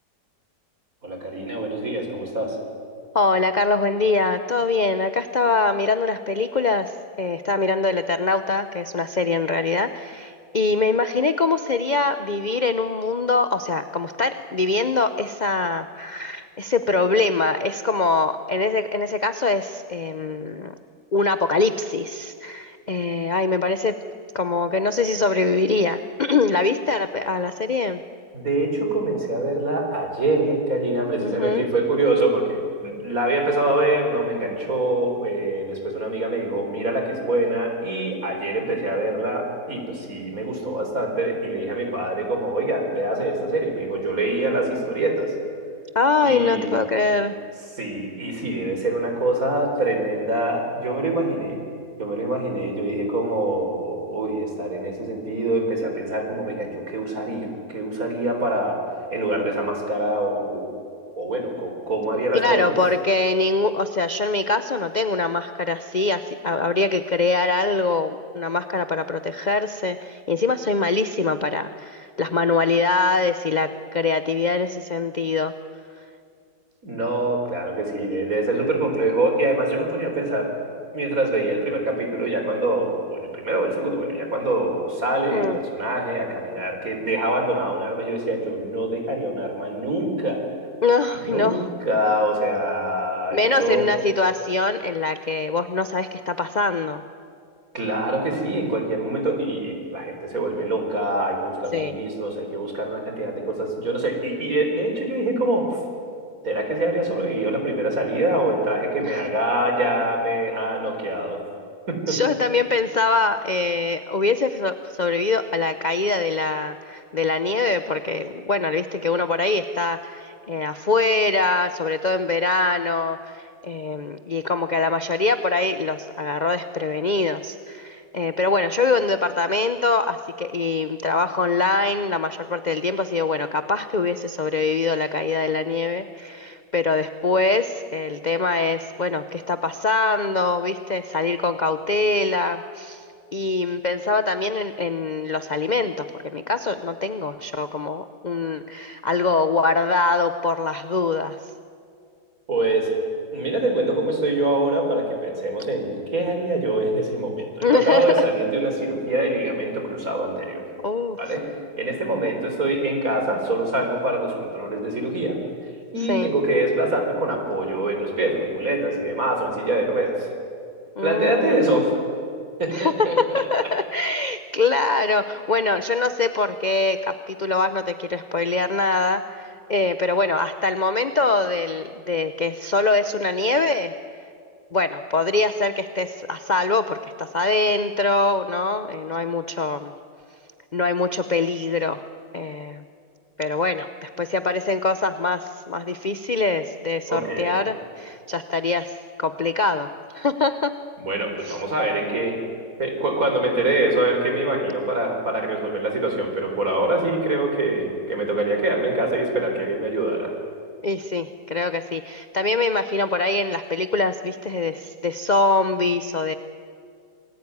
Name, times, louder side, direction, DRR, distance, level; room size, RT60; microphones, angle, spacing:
voice 1, 1.0-2.6 28.3-45.3 46.2-46.8 47.8-51.6 52.0-58.8 59.1-60.7 61.1-62.7 76.8-80.5 80.9-90.4 91.2-91.6 91.8-93.8 97.7-105.8 106.4-111.4 111.9-112.2 152.5-152.9 153.3-160.6 161.2-161.5 161.8-165.4 165.9-170.3 171.0-171.9 172.6-173.4 197.1-197.6 201.0-202.4 202.8-210.3, right 1 dB, 50° right, 3 dB, 4.7 m, -24 dB
voice 2, 3.1-20.7 21.1-23.9 24.3-28.0 31.2-31.6 45.9-47.3 62.3-75.5 85.3-85.6 90.8-91.7 93.3-97.0 101.7-101.9 109.0-109.2 112.1-143.0 143.3-151.4 157.6-158.2 160.8-161.3 166.1-166.3 171.0-171.7 172.7-183.9 184.2-184.3 184.7-189.9 190.7-192.0 192.3-192.8 193.4-200.7 201.4-201.6 210.8-216.3, left 3 dB, 50° left, 10 dB, 0.5 m, -23 dB
27.5 x 20.0 x 9.6 m, 2.3 s
omnidirectional pair, 1.9 m